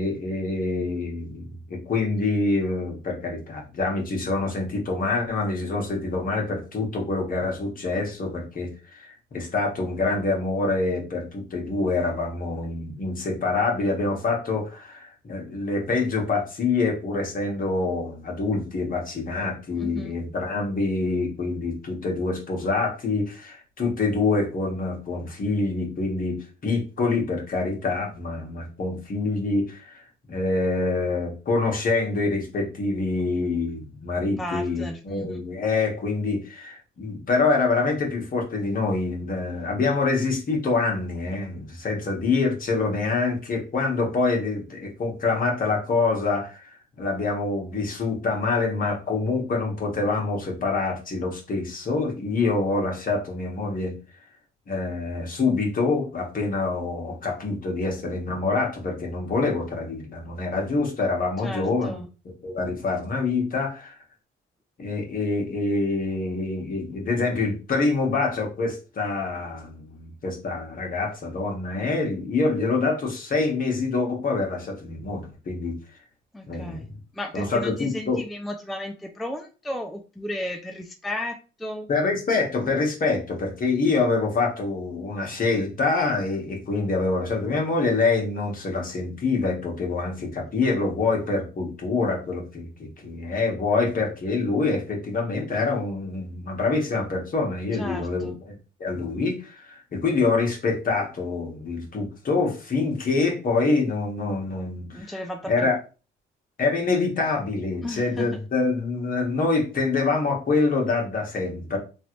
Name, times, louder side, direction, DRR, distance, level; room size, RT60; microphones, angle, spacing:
voice 1, 0.0-30.0 30.3-53.9 54.7-62.0 62.4-64.0 64.8-75.8 76.5-76.8 77.3-78.2 81.9-98.5 98.8-105.2 105.5-105.8 106.6-111.8, left 3 dB, 45° left, 0 dB, 1.3 m, -26 dB
voice 2, 19.7-20.1 34.4-35.4 61.4-62.1 76.3-81.9 97.7-98.3 104.9-105.7 107.8-108.3, left 1 dB, ahead, 4 dB, 0.4 m, -34 dB
3.2 x 2.5 x 3.0 m, 0.33 s
cardioid pair, 90°, 20 cm